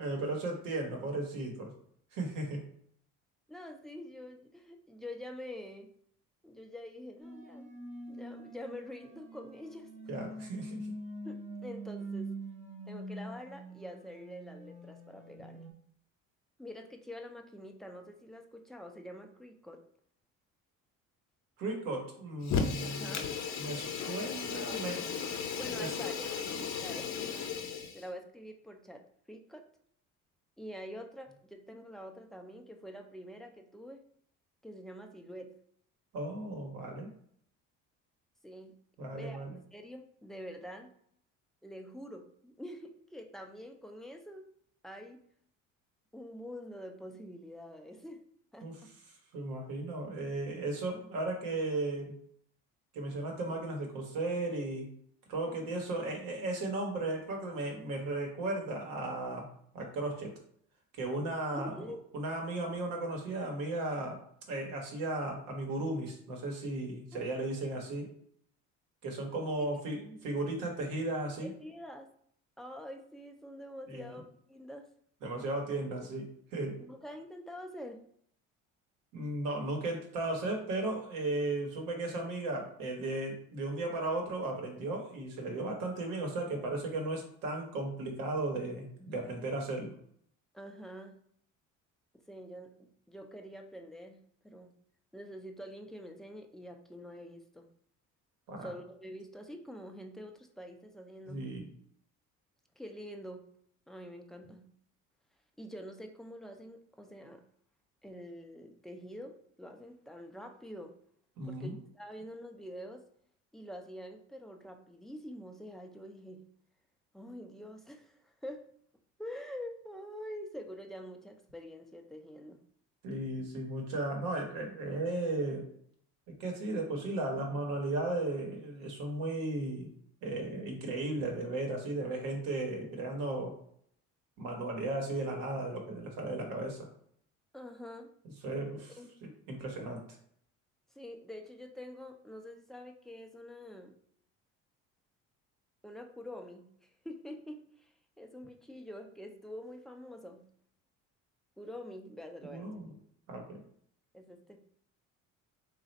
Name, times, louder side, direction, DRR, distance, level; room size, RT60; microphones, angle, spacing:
voice 1, 0.0-1.7 2.1-2.6 10.1-10.8 21.6-23.2 23.6-25.1 36.1-37.1 39.0-39.6 48.6-48.8 49.3-52.1 52.9-54.9 55.3-59.5 59.7-60.3 61.0-68.1 69.0-71.5 73.9-74.1 75.2-76.8 79.1-89.9 98.5-98.7 101.3-101.7 111.4-111.7 123.0-125.7 126.4-129.9 130.2-133.6 134.4-136.9 138.4-138.9 139.2-140.0 152.4-152.9 153.3-153.6, right 2 dB, 85° right, 1 dB, 1.2 m, -35 dB
voice 2, 3.5-5.9 6.4-7.7 8.1-9.9 10.2-10.3 11.2-12.3 12.9-15.7 16.6-19.8 22.8-23.3 25.6-26.3 26.6-27.5 27.9-29.6 30.6-34.0 34.6-35.5 38.4-38.8 39.1-39.4 39.7-40.9 41.6-44.5 44.8-45.2 46.1-48.2 48.5-48.9 55.5-55.7 61.5-62.0 67.1-67.5 69.6-69.7 71.6-72.1 72.6-74.9 76.8-78.0 89.0-89.4 90.5-91.2 92.3-94.7 95.1-97.7 98.6-101.4 102.8-103.4 103.9-104.6 105.6-107.4 108.0-110.9 111.4-113.0 113.5-116.4 117.1-118.7 119.2-122.6 137.5-138.1 139.0-139.1 141.0-144.0 145.8-147.9 148.2-150.4 151.6-152.7 154.1-154.6, equal, ahead, 3 dB, 0.3 m, -46 dB
sound 1, 7.2-15.7, right 2 dB, 20° right, 0.7 m, -44 dB
Fire, 22.4-28.0, left 6 dB, 60° left, 0.6 m, -35 dB
3.3 x 2.5 x 4.0 m, 0.65 s
cardioid pair, 125°, 32 cm